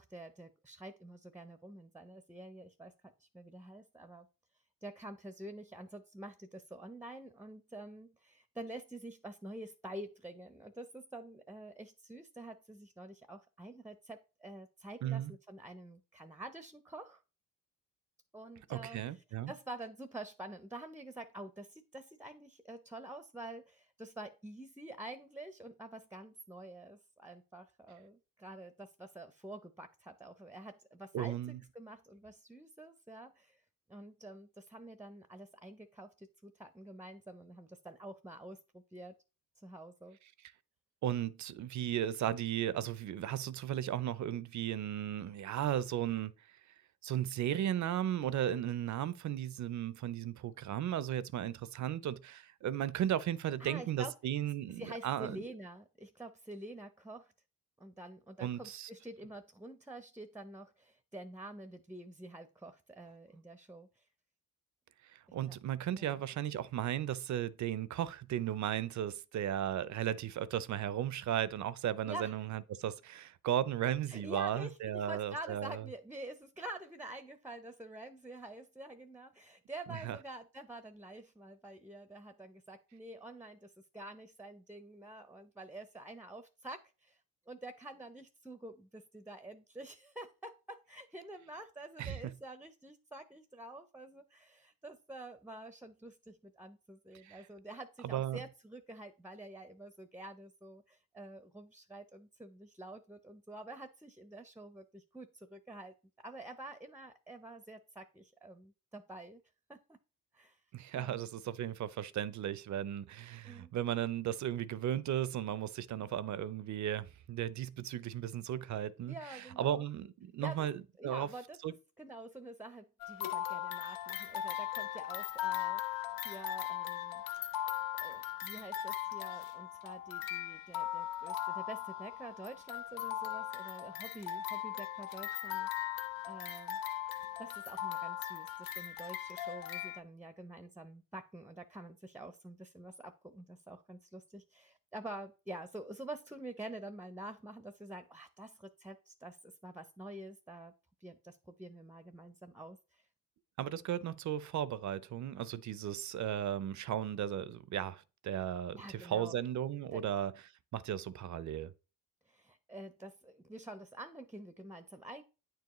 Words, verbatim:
der der schreit immer so gerne rum in seiner Serie. Ich weiß grad nicht mehr, wie der heißt, aber der kam persönlich, ansonsten macht die das so online und, ähm, dann lässt die sich was Neues beibringen und das ist dann, äh, echt süß. Da hat sie sich neulich auch ein Rezept, äh, zeigen lassen Mhm. von einem kanadischen Koch und, äh, Okay, ja. das war dann super spannend. Und da haben wir gesagt: „Au, das sieht das sieht eigentlich, äh, toll aus“, weil das war easy eigentlich und mal was ganz Neues einfach, äh, grade das, was er vorgebackt hat auch. Er hat was Und Salziges gemacht und was Süßes, ja. Und, ähm, das haben wir dann alles eingekauft, die Zutaten gemeinsam und haben das dann auch mal ausprobiert zu Hause. Und wie sah die also, w hast du zufällig auch noch irgendwie 'n ja, so 'n so 'n Seriennamen oder 'n 'n Namen von diesem von diesem Programm? Also, jetzt mal interessant und, äh, man könnte auf jeden Fall Ah, ich denken, dass glaube, s sie den heißt ah Selena. Ich glaube, Selena kocht und dann und dann kommt Und steht immer drunter steht dann noch der Name, mit wem sie halt kocht, äh, in der Show. Ich glaube, Und man könnte ja ja. wahrscheinlich auch meinen, dass, äh, den Koch, den du meintest, der relativ öfters mal herumschreit und auch selber 'ne Ja. Sendung hat, dass das Gordon Ramsay Ja, war, richtig. Ich wollte es der aus grade sagen. der Mir mir ist es grade wieder eingefallen, dass er Ramsay heißt. Ja, genau. Der war Ja. sogar der war dann live mal bei ihr. Der hat dann gesagt: „Ne, online, das ist gar nicht sein Ding“, ne? Und weil er ist ja einer auf Zack und der kann da nicht zugucken, bis die da endlich hinne macht. Also, der ist ja richtig zackig drauf. Also, das, äh, war schon lustig mit anzusehen. Also, der hat sich auch Aber sehr zurückgehalten, weil er ja immer so gerne so, äh, rumschreit und ziemlich laut wird und so. Aber er hat sich in der Show wirklich gut zurückgehalten. Aber er war immer er war sehr zackig, ähm, dabei. Ja, Ja. das ist auf jeden Fall verständlich, wenn Mhm. wenn man dann das irgendwie gewöhnt ist und man muss sich dann auf einmal irgendwie, ja, diesbezüglich 'n bisschen zurückhalten. Ja, Aber genau. um noch Ja, das mal ja, aber darauf das zurück ist genau so 'ne Sache, die wir dann gerne nachmachen. Oder da kommt ja auch, äh, hier, ähm, äh, wie heißt das hier? Und zwar die die der der größte der beste Bäcker Deutschlands oder so was oder Hobby Hobbybäcker Deutschland. Ähm, das ist auch immer ganz süß. Das ist so 'ne deutsche Show, wo sie dann ja gemeinsam backen und da kann man sich auch so 'n bisschen was abgucken. Das ist auch ganz lustig. Aber ja, so so was tun wir gerne dann mal nachmachen, dass wir sagen: „Oh, das Rezept, das ist mal was Neues, da probieren das probieren wir mal gemeinsam aus.“ Aber das gehört noch zur Vorbereitung, also, dieses, ähm, Schauen der se ja, der Ja, genau. TV-Sendung Da oder macht ihr das so parallel? Äh, das wir schauen das an, dann gehen wir gemeinsam ein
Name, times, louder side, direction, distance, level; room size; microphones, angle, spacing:
voice 1, 0.0-4.3 4.8-17.2 18.3-33.6 33.9-39.1 39.6-40.2 53.6-54.1 54.8-57.3 57.8-64.0 65.5-65.6 65.9-66.2 72.1-72.3 74.1-87.2 87.5-109.4 109.7-110.0 110.3-110.6 110.9-111.2 113.4-113.7 119.1-119.9 120.4-120.7 121.0-121.6 122.0-127.2 128.0-135.7 136.2-136.8 137.4-150.7 151.0-153.0 158.7-159.4 159.9-160.0 162.3-165.2, right 1 dB, 5° right, 0.5 m, -48 dB
voice 2, 15.0-15.3 18.7-19.5 31.1-31.6 41.0-46.3 47.0-55.4 58.4-58.9 65.1-75.8 79.9-80.2 92.0-92.3 97.2-97.4 98.0-98.4 110.7-121.3 121.6-121.7 153.6-160.3 160.7-161.7, right 11 dB, 55° right, 0.5 m, -35 dB
sound 1, 123.0-140.0, left 11 dB, 80° left, 0.5 m, -39 dB
8.9 x 4.6 x 3.0 m
cardioid pair, 85°, 34 cm